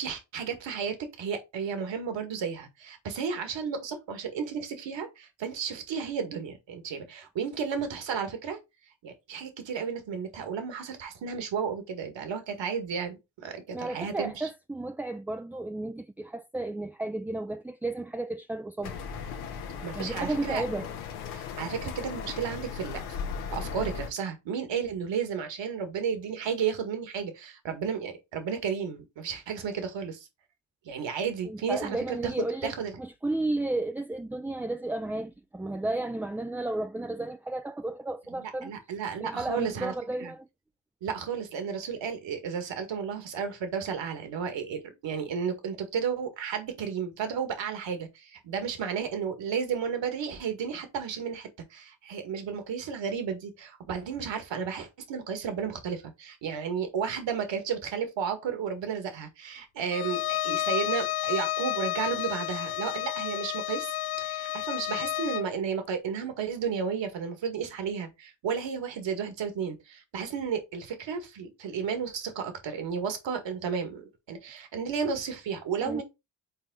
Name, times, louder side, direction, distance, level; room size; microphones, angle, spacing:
voice 1, 0.0-8.6 9.0-14.5 19.8-20.6 21.3-23.0 23.5-30.3 30.9-32.9 38.4-39.9 40.2-40.3 41.0-63.9 64.2-76.0, right 6 dB, 60° right, 2.0 m, -33 dB
voice 2, 13.7-18.9 19.9-20.9 31.4-38.7 39.2-40.5 75.8-76.0, right 2 dB, 5° right, 0.3 m, -33 dB
Ambience Machine Factory A, 18.8-24.1, left 6 dB, 85° left, 1.0 m, -37 dB
Bowed string instrument, 59.9-65.5, left 14 dB, 45° left, 0.6 m, -31 dB
5.5 x 4.4 x 4.0 m
hypercardioid pair, 50°, 49 cm